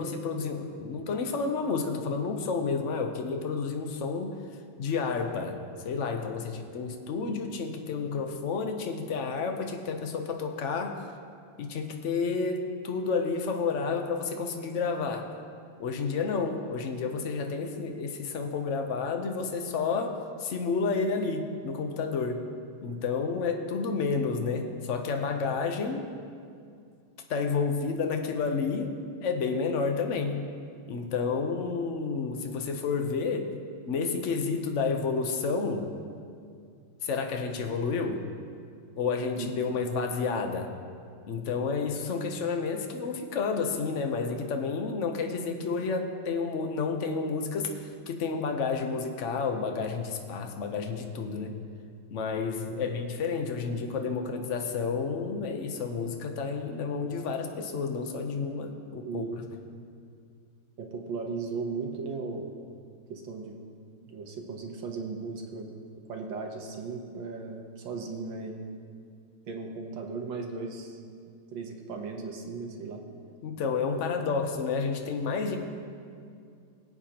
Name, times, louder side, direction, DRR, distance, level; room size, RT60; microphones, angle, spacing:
voice 1, 0.0-4.3 4.8-5.6 5.8-11.1 11.6-15.3 15.8-22.5 22.8-26.1 27.3-29.0 29.2-30.4 30.9-33.5 33.9-35.9 37.0-38.2 39.0-40.7 41.3-51.6 52.1-59.2 73.4-75.6, left 4 dB, 75° left, 4 dB, 0.6 m, -30 dB
voice 2, 39.4-39.8 52.6-52.9 59.0-59.4 60.8-62.5 63.1-63.6 64.1-65.7 66.1-68.6 69.5-71.0 71.5-73.0, right 4 dB, 65° right, 2 dB, 1.7 m, -37 dB
18.5 x 8.3 x 2.9 m, 2.3 s
omnidirectional pair, 2.4 m